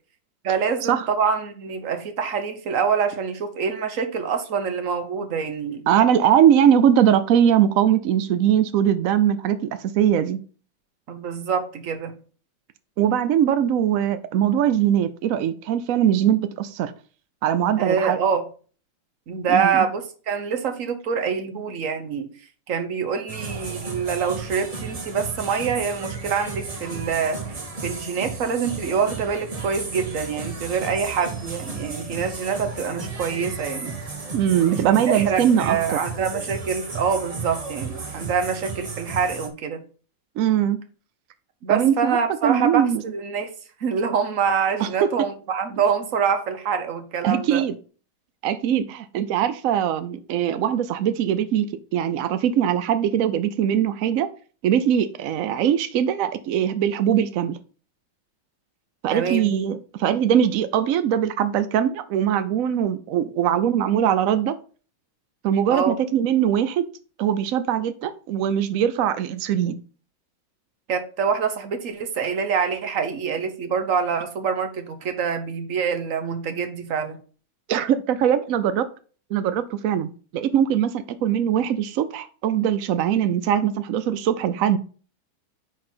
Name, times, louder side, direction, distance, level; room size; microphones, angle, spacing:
voice 1, 0.4-5.8 11.1-12.1 17.8-18.5 19.3-22.3 22.7-34.0 34.7-39.8 41.6-43.5 43.8-47.6 59.1-59.5 65.7-66.0 70.9-77.2, right 6 dB, 50° right, 1.2 m, -25 dB
voice 2, 5.9-10.4 13.0-16.9 17.4-18.2 19.5-19.8 34.3-35.8 40.4-40.8 41.7-42.2 42.4-43.0 44.8-45.1 47.2-47.8 48.4-51.7 51.9-54.3 54.6-57.6 59.0-64.6 65.4-66.9 67.2-69.8 77.7-78.9 79.3-84.8, right 9 dB, 80° right, 0.7 m, -21 dB
sound 1, 23.3-39.5, right 4 dB, 30° right, 0.7 m, -34 dB
9.6 x 4.0 x 4.4 m
omnidirectional pair, 2.1 m